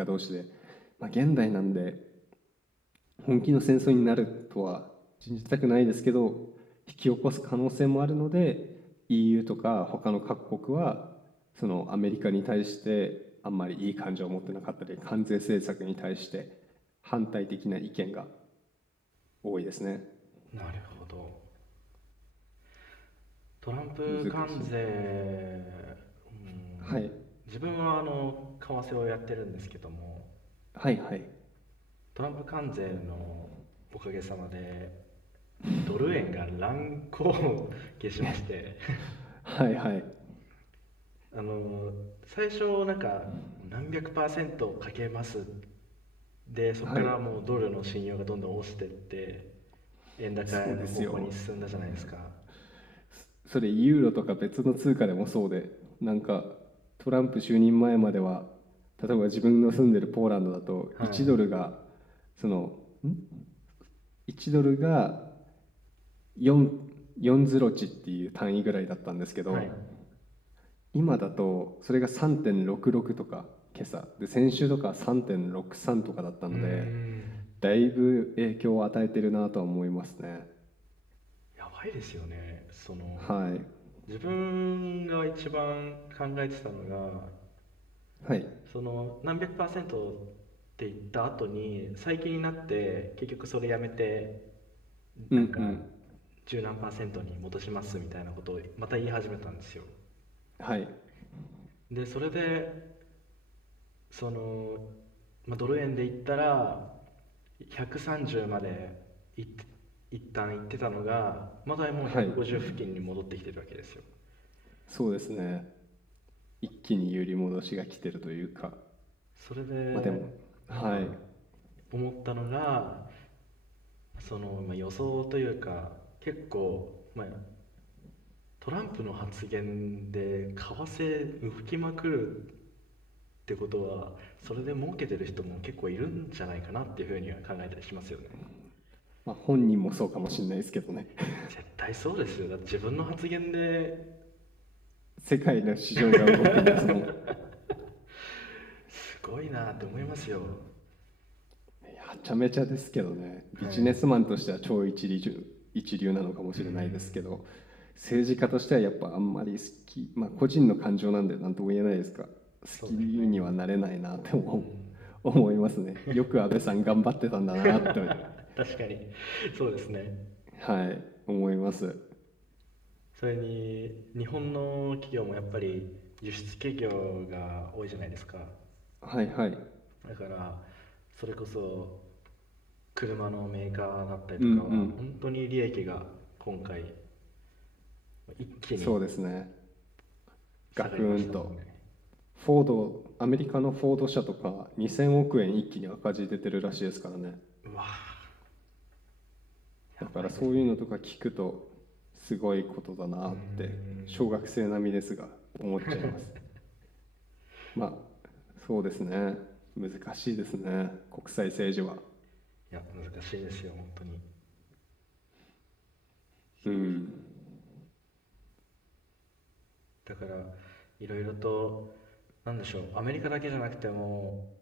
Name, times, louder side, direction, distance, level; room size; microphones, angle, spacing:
voice 1, 0.0-1.9 3.2-4.8 5.2-6.3 7.0-8.6 9.1-11.0 11.6-13.1 13.4-16.4 17.0-18.2 19.4-20.0 24.1-24.3 26.8-27.1 30.7-31.3 33.5-33.6 35.6-36.0 38.2-38.4 39.4-40.0 46.8-47.1 50.1-50.2 50.7-51.3 51.7-52.1 52.5-55.7 56.0-56.4 57.1-58.4 59.0-61.7 62.4-62.7 63.0-63.4 64.4-65.1 66.4-66.7 67.2-69.7 70.9-73.5 73.7-76.9 77.6-80.4 83.2-83.6 88.2-88.4 95.3-95.8 100.6-100.9 101.3-101.5 112.0-112.6 114.9-115.6 116.8-118.7 119.9-120.2 120.7-121.1 138.4-138.5 139.3-141.5 145.2-147.0 151.8-155.4 155.8-162.3 162.6-164.6 165.0-168.1 170.5-171.0 171.3-172.0 179.0-179.5 184.4-184.9 188.8-189.4 190.8-191.5 192.4-192.9 193.2-197.3 200.1-201.6 202.2-203.7 204.1-205.3 205.6-206.1 207.8-208.0 208.7-209.4 209.8-211.0 211.2-212.0 216.6-217.3, equal, 10° right, 1.1 m, -28 dB
voice 2, 20.5-21.4 22.7-23.0 23.6-25.9 26.2-27.0 27.5-30.3 32.2-33.5 33.9-34.9 35.7-39.1 41.3-41.9 42.3-43.3 43.6-45.5 46.5-49.4 50.2-52.3 60.9-61.3 69.4-69.8 76.5-77.3 81.6-83.2 84.1-87.3 88.7-90.2 90.8-94.3 95.2-95.8 96.5-99.9 101.9-102.6 104.1-104.8 105.5-106.8 107.7-108.9 109.4-109.5 110.1-114.0 119.4-120.2 120.7-121.1 121.9-123.3 124.1-125.9 126.2-126.8 127.1-127.4 128.6-132.3 133.5-138.3 141.5-143.9 145.9-147.4 147.7-147.8 148.1-150.6 153.5-153.9 156.5-157.2 162.7-163.4 164.5-165.0 165.9-166.3 167.5-168.2 168.6-170.1 173.2-175.8 176.2-178.5 180.0-180.9 181.2-181.9 183.0-186.0 186.4-186.9 188.4-188.9 190.7-191.7 197.6-198.3 199.9-200.7 203.3-204.3 205.8-206.2 207.5-207.8 212.7-214.2 220.1-221.7 222.5-224.3, right 1 dB, 45° right, 2.9 m, -33 dB
22.0 x 15.5 x 9.9 m
head